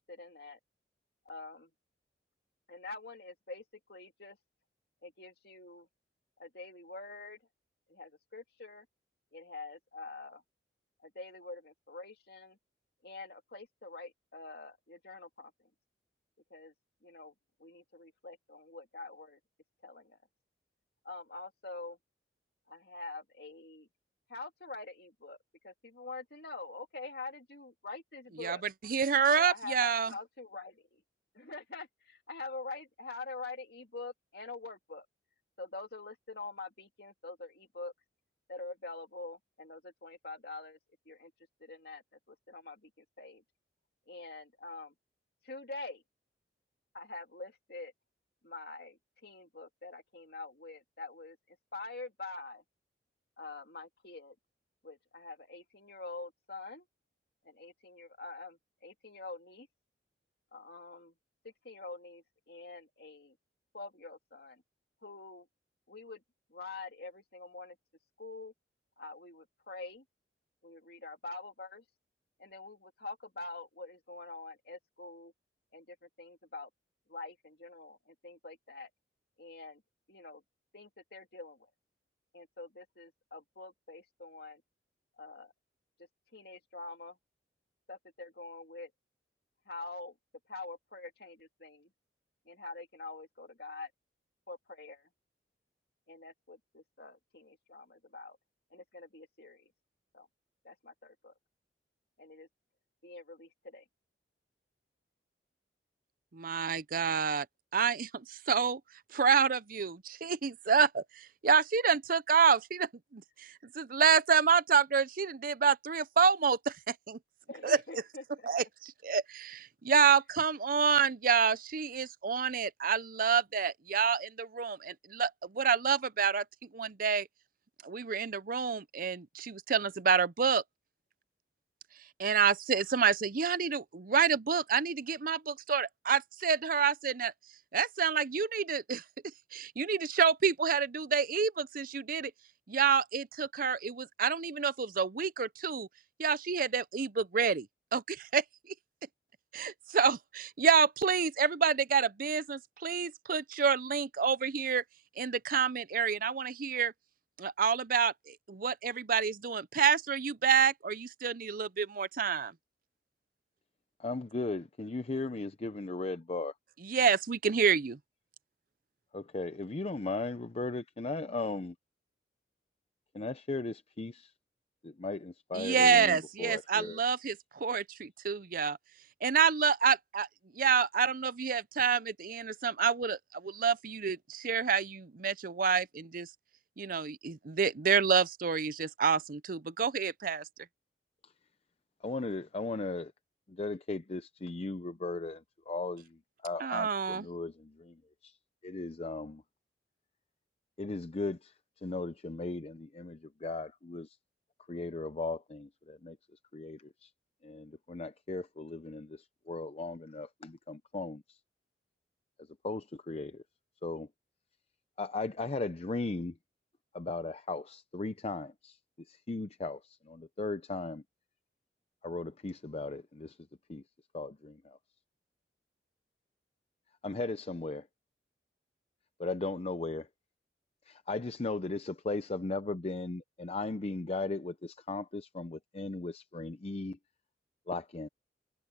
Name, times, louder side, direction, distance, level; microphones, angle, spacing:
voice 1, 0.1-0.6 1.3-1.7 2.7-3.6 3.9-4.4 5.0-5.9 6.4-7.4 7.9-8.9 9.3-10.4 11.0-12.6 13.0-15.5 16.5-16.7 17.0-17.3 17.6-19.4 19.8-20.2 21.0-22.0 22.7-23.9 24.3-25.4 25.6-28.6 29.3-31.0 31.3-35.1 35.6-37.9 38.5-40.8 41.1-41.3 41.6-42.0 42.3-43.4 44.1-44.9 45.4-46.0 46.9-47.9 48.4-52.6 53.4-54.4 54.8-56.8 57.4-59.7 60.5-61.1 61.6-63.4 63.7-64.6 65.0-65.5 65.9-66.2 66.5-67.8 68.2-68.5 69.0-70.0 70.6-71.8 72.4-75.3 75.7-76.7 77.1-78.9 79.4-79.8 80.1-80.4 80.7-81.7 82.3-84.6 85.2-85.5 86.3-87.2 87.9-88.9 89.7-90.1 90.5-91.9 92.5-93.9 94.5-95.1 96.1-98.4 98.7-99.7 100.1-100.3 100.6-101.3 102.2-102.5 103.0-103.8 117.5-118.5, left 3 dB, 60° left, 2.6 m, -45 dB
voice 2, 28.9-30.1 106.3-107.5 107.7-108.8 109.1-111.0 111.4-113.2 113.8-117.2 117.6-117.8 118.4-126.4 126.7-127.3 127.8-130.6 132.2-137.3 137.7-139.0 139.5-142.3 142.7-145.9 146.2-147.7 147.9-148.4 149.5-154.8 155.2-156.9 157.4-162.5 166.8-168.0 175.5-178.8 179.2-180.3 180.6-186.3 186.8-190.4 196.6-197.3, right 6 dB, 50° right, 0.6 m, -28 dB
voice 3, 164.0-166.5 169.1-171.7 173.1-174.3 174.8-177.0 192.0-193.1 193.5-196.1 196.4-198.0 198.2-198.3 198.6-199.4 200.8-201.5 201.8-204.2 204.7-206.2 206.5-207.1 207.4-211.4 212.6-213.4 213.8-214.1 215.0-216.3 216.9-218.8 219.1-221.0 222.0-223.4 223.7-223.8 224.1-224.8 227.0-227.8 229.2-230.1 230.9-237.0 237.7-238.1, left 3 dB, 35° left, 0.6 m, -37 dB
head